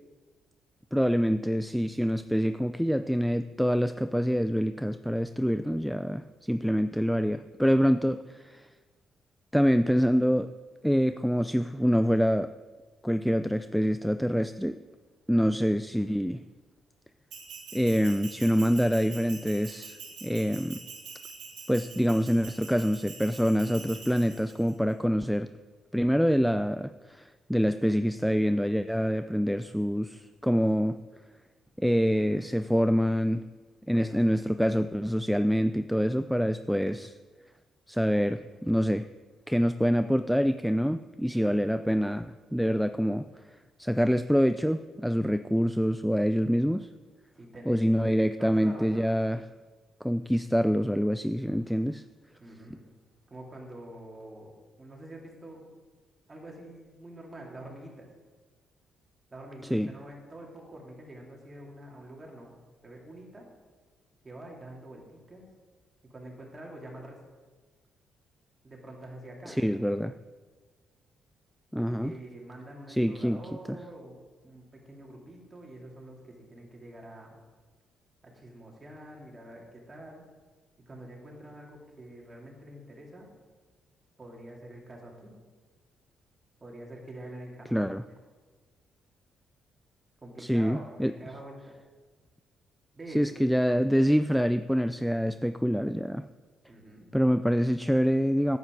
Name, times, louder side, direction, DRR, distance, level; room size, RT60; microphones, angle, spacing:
voice 1, 0.9-8.7 9.5-10.5 10.8-12.5 13.0-14.8 15.3-16.4 17.7-20.8 21.7-25.5 25.9-31.0 31.8-33.4 33.9-37.1 37.9-39.0 39.5-43.3 43.8-46.9 47.7-49.4 50.0-52.0 59.7-59.9 69.5-70.1 71.7-72.1 72.9-73.4 87.7-88.0 90.4-91.1 93.1-96.2 97.1-98.6, equal, ahead, 10 dB, 0.3 m, -26 dB
Bell, 17.3-24.7, right 5 dB, 75° right, 2.1 m, -45 dB
voice 2, 23.9-24.3 32.2-32.4 33.9-34.5 41.3-41.7 47.3-47.8 48.4-49.1 52.4-52.8 53.3-55.7 56.3-58.1 59.3-63.5 64.2-65.5 66.1-67.2 68.6-69.6 72.0-74.2 74.4-77.4 78.2-80.2 80.9-83.3 84.2-85.3 86.6-87.9 90.2-91.7 92.9-93.3 96.7-97.1, right 1 dB, 25° right, -1 dB, 2.9 m, -46 dB
9.5 x 8.1 x 5.3 m, 1.3 s
cardioid pair, 90°, 0 cm